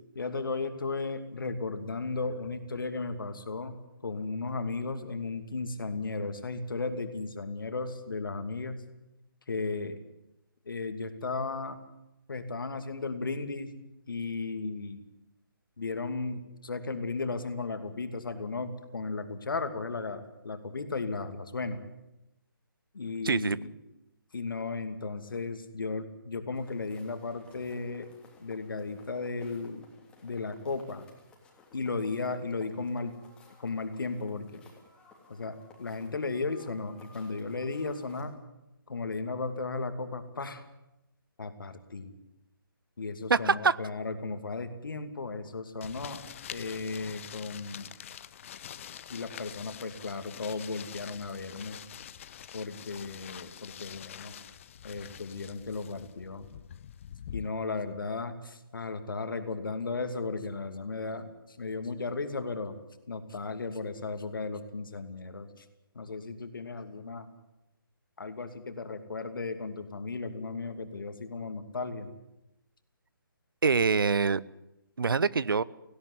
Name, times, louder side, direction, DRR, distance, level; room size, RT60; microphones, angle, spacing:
voice 1, 0.1-8.8 9.5-10.0 10.7-11.8 12.3-13.7 14.1-15.0 15.8-21.8 22.9-23.7 24.3-28.1 28.4-29.9 30.2-31.1 31.7-33.2 33.6-34.6 35.3-38.3 38.9-40.6 41.4-42.1 43.0-46.2 46.5-47.9 49.1-51.8 52.5-54.3 54.8-56.5 57.3-62.8 63.1-65.6 65.9-67.3 68.2-72.1, left 3 dB, 65° left, 8 dB, 2.6 m, -35 dB
voice 2, 23.2-23.6 43.3-43.8 73.6-74.4 75.0-75.6, right 5 dB, 70° right, 21 dB, 0.7 m, -25 dB
sound 1, 26.5-38.3, left 3 dB, 10° left, 3.2 m, -58 dB
sound 2, 45.8-57.5, left 9 dB, 35° left, 0.8 m, -45 dB
17.5 x 16.5 x 9.8 m, 0.92 s
figure-of-eight pair, 145°, 12 cm